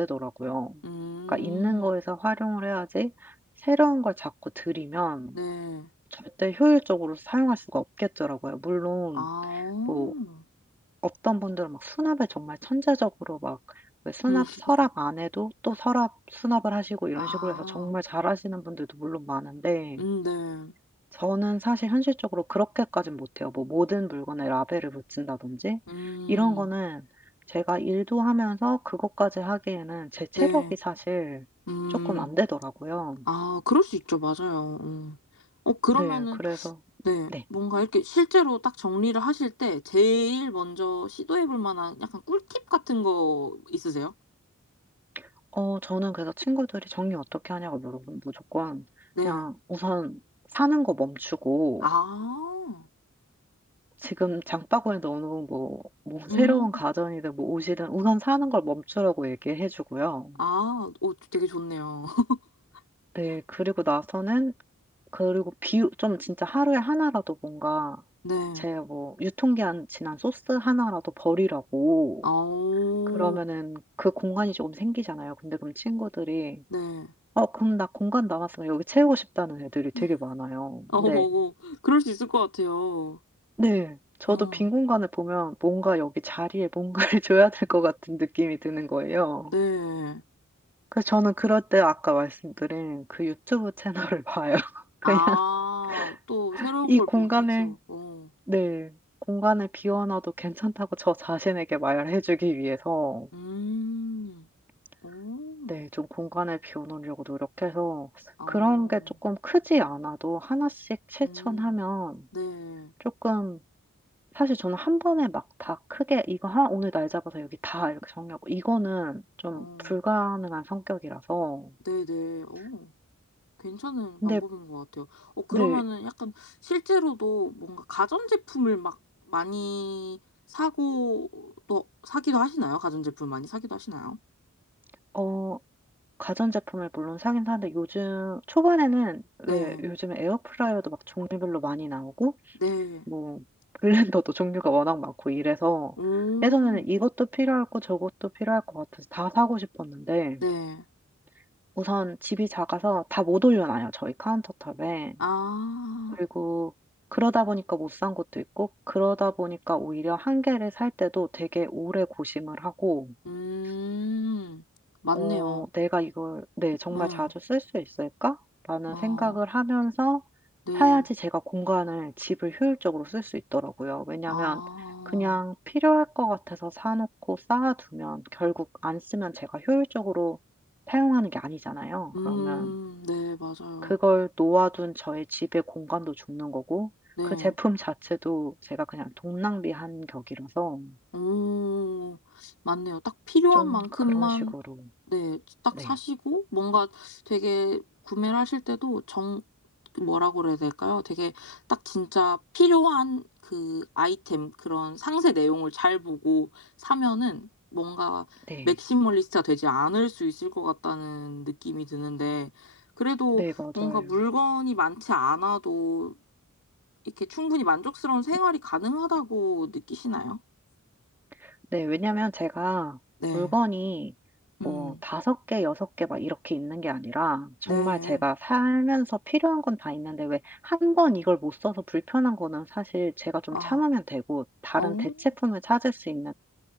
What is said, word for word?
되더라고요. 그러니까 있는 음. 거에서 활용을 해야지 새로운 걸 자꾸 들이면 네. 절대 효율적으로 사용할 수가 없겠더라고요. 물론 뭐 아. 어떤 분들은 막 수납을 정말 천재적으로 막 그 음. 수납 서랍 안에도 또 서랍 수납을 하시고 이런 식으로 해서 아. 정말 잘하시는 분들도 물론 많은데 음 네. 저는 사실 현실적으로 그렇게까진 못해요. 뭐 모든 물건에 라벨을 붙인다든지 이런 음. 거는 제가 일도 하면서 그것까지 하기에는 제 네. 체력이 사실 쪼끔 안 음. 되더라고요. 아 그럴 수 있죠. 맞아요. 음. 어 네. 그러면은 그래서 네 네. 뭔가 이렇게 실제로 딱 정리를 하실 때 제일 먼저 시도해 볼 만한 약간 꿀팁 같은 거 있으세요? 어 저는 그래서 친구들이 "정리 어떻게 하냐."고 물어보면 무조건 네. 그냥 우선 사는 거 멈추고 아. 지금 장바구니에 넣어 놓은 뭐 뭐 새로운 음. 가전이든 뭐 옷이든 우선 사는 걸 멈추라고 얘기해 주고요. 아 어 되게 좋네요. 네. 그리고 나서는 그리고 비우 좀 진짜 하루에 하나 라도 뭔가 네. 제 뭐 유통기한 지난 소스 하나 라도 버리라고. 어. 그러면은 그 공간이 조금 생기잖아요. 근데 그럼 친구들이 네. "어 그럼 나 공간 남았으면 여기 채우고 싶다."는 애들이 되게 많아요. 근데 어 그럴 수 있을 것 같아요. 네. 저도 빈 어. 공간을 보면 뭔가 여기 자리에 뭔가를 줘야 될 것 같은 느낌이 드는 거예요. 네. 그래서 저는 그럴 때 아까 말씀드린 그 유튜브 채널을 봐요. 그냥 아 또 새로운 이 걸 보기 공간을 위해서. 어. 네. 공간을 비워 놔도 괜찮다고 저 자신에게 말해 주기 위해서 음. 어. 네. 좀 공간을 비워 놓으려고 노력해서 그런 게 아. 쪼끔 크지 않아도 하나씩 음. 실천하면 네. 쪼끔 사실 저는 한 번에 막 다 크게 "이거 하 오늘 날 잡아서 여기 다." 이렇게 정리하고 이거는 좀 어. 불가능한 성격이라서 네네. 어. 괜찮은 근데 방법인 것 같아요. 어 네. 그러면은 약간 실제로도 뭔가 가전제품을 막 많이 사고 또 사기도 하시나요? 가전제품을 많이 사기도 하시나요? 어 가전제품을 물론 사긴 사는데 요즘 초반에는 왜 네. 요즘에 에어프라이어도 막 종류별로 많이 나오고 네. 뭐 블렌더도 종류가 워낙 많고 이래서 예전에는 음. 이것도 필요하고 저것도 필요할 것 같아서 다 사고 싶었는데 네. 우선 집이 작아서 다 못 올려 놔요, 저희 카운터탑에. 아. 그리고 그러다 보니까 못 산 것도 있고 그러다 보니까 오히려 한 개를 살 때도 되게 오래 고심을 하고 음. 어 맞네요. '내가 이걸 네 정말 네. 자주 쓸 수 있을까?'라는 아. 생각을 하면서 네. 사야지 제가 공간을 집을 효율적으로 쓸 수 있더라고요. 왜냐하면 아. 그냥 필요할 것 같아서 사 놓고 쌓아 두면 결국 안 쓰면 제가 효율적으로 사용하는 게 아니잖아요. 그러면 음 네 맞아요. 그걸 놓아 둔 저의 집의 공간도 죽는 거고 그 네. 제품 자체도 제가 그냥 돈 낭비한 격이라서 어 맞네요. 딱 필요한 좀 그런 만큼만 식으로 네 딱 네. 사시고 뭔가 되게 구매를 하실 때도 정 뭐라고 그래야 될까요? 되게 딱 진짜 필요한 그 아이템 그런 상세 내용을 잘 보고 사면은 뭔가 네. 맥시멀리스트가 되지 않을 수 있을 것 같다는 느낌이 드는데 그래도 네 뭔가 맞아요. 물건이 많지 않아도 이렇게 충분히 만족스러운 생활이 가능하다고 느끼시나요? 네. 왜냐하면 제가 네. 물건이 뭐 음. 다섯 개 여섯 개 막 이렇게 있는 게 아니라 정말 네. 제가 살면서 필요한 건 다 있는데 왜 한 번 이걸 못 써서 불편한 거는 사실 제가 좀 아. 참으면 되고 다른 어. 대체품을 찾을 수 있는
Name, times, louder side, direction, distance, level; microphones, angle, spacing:
voice 1, 0.0-0.8 1.3-3.3 3.6-5.4 6.1-9.3 9.9-10.1 11.0-13.6 14.0-20.0 21.1-25.8 26.3-27.1 27.5-31.4 32.0-33.2 35.9-36.8 37.3-37.4 45.5-48.8 49.2-50.2 50.5-51.9 54.0-60.4 63.1-64.5 65.1-68.0 68.6-72.3 73.1-76.6 77.4-81.2 83.6-89.5 90.9-94.7 95.1-95.4 95.9-96.1 96.5-97.8 98.5-99.0 99.3-103.3 105.7-108.1 108.5-112.3 113.0-113.6 114.3-121.7 124.2-124.4 125.5-125.8 135.1-135.6 136.2-142.3 143.1-143.4 143.8-146.0 146.4-148.8 149.1-150.4 151.8-155.2 156.1-156.7 157.1-163.1 165.1-168.4 168.7-170.2 170.7-174.6 175.1-180.4 180.9-182.7 183.8-186.9 187.4-191.0 193.5-193.8 194.1-194.8 195.8-195.9 208.5-208.7 213.3-214.1 221.4-223.0 223.3-224.1 224.6-236.3, right 1 dB, 10° right, 3.0 m, -27 dB
voice 2, 0.8-1.9 5.3-5.9 9.1-10.4 14.3-14.6 17.2-17.9 20.0-20.7 25.9-26.7 30.4-30.8 31.7-32.3 33.3-35.2 35.7-36.7 37.0-44.1 49.2-49.5 51.8-52.9 56.3-56.7 60.4-62.4 68.2-68.6 72.2-73.4 76.7-77.1 79.9-80.1 80.9-83.2 84.3-84.6 89.5-90.2 95.0-98.3 103.3-104.5 105.0-105.8 108.4-109.0 111.2-111.8 112.3-112.9 119.5-120.0 121.9-122.9 123.6-129.0 129.3-130.2 130.5-134.2 139.5-139.9 142.6-143.1 146.0-146.9 150.4-150.9 155.2-156.2 163.3-164.6 165.0-165.7 166.9-167.3 168.9-169.4 170.7-171.1 174.3-175.4 182.1-184.0 187.2-187.5 191.1-194.6 195.1-199.4 199.9-208.3 208.6-213.4 213.8-216.1 217.0-220.4 223.2-223.5 224.6-225.0 227.7-228.3 233.5-233.8 234.7-235.1, left 2 dB, 90° left, 5.5 m, -27 dB
head